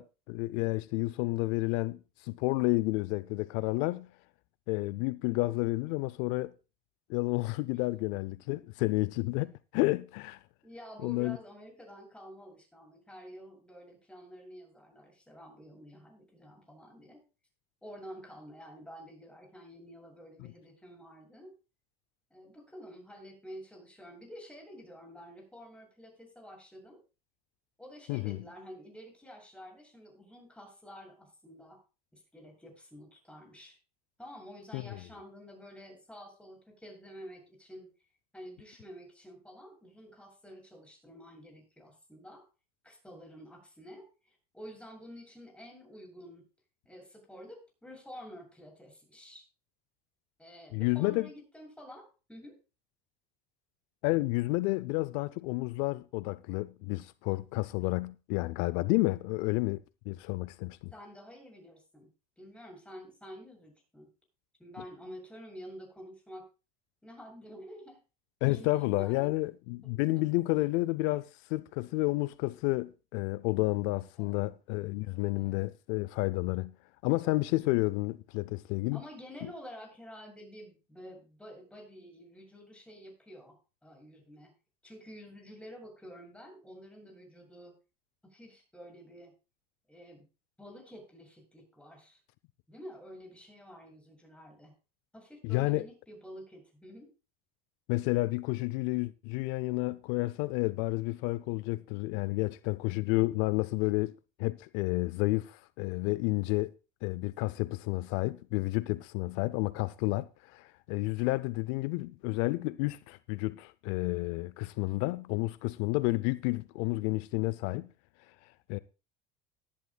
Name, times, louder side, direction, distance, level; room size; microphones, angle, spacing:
voice 1, 0.0-4.1 4.7-6.5 7.1-10.4 11.0-11.4 28.1-28.4 34.7-34.8 50.7-51.3 54.0-59.8 60.1-60.8 68.4-76.7 77.0-79.0 95.4-95.9 97.9-104.1 104.4-106.7 107.0-117.9 118.3-118.8, left 21 dB, 70° left, 0.5 m, -30 dB
voice 2, 10.6-17.2 17.8-21.5 22.3-27.0 27.8-31.8 32.1-33.8 34.2-37.9 38.3-42.5 42.8-46.4 46.8-49.5 50.4-52.6 60.9-62.1 62.4-64.1 64.6-66.4 67.0-68.0 68.4-69.3 69.8-69.9 70.5-70.6 74.2-74.4 75.4-75.6 78.9-83.6 83.8-84.5 84.8-87.7 88.2-89.3 89.9-90.2 90.6-92.2 92.7-94.7 95.1-97.1, equal, 5° left, 7.8 m, -49 dB
18.5 x 11.5 x 2.3 m
supercardioid pair, 95°, 20 cm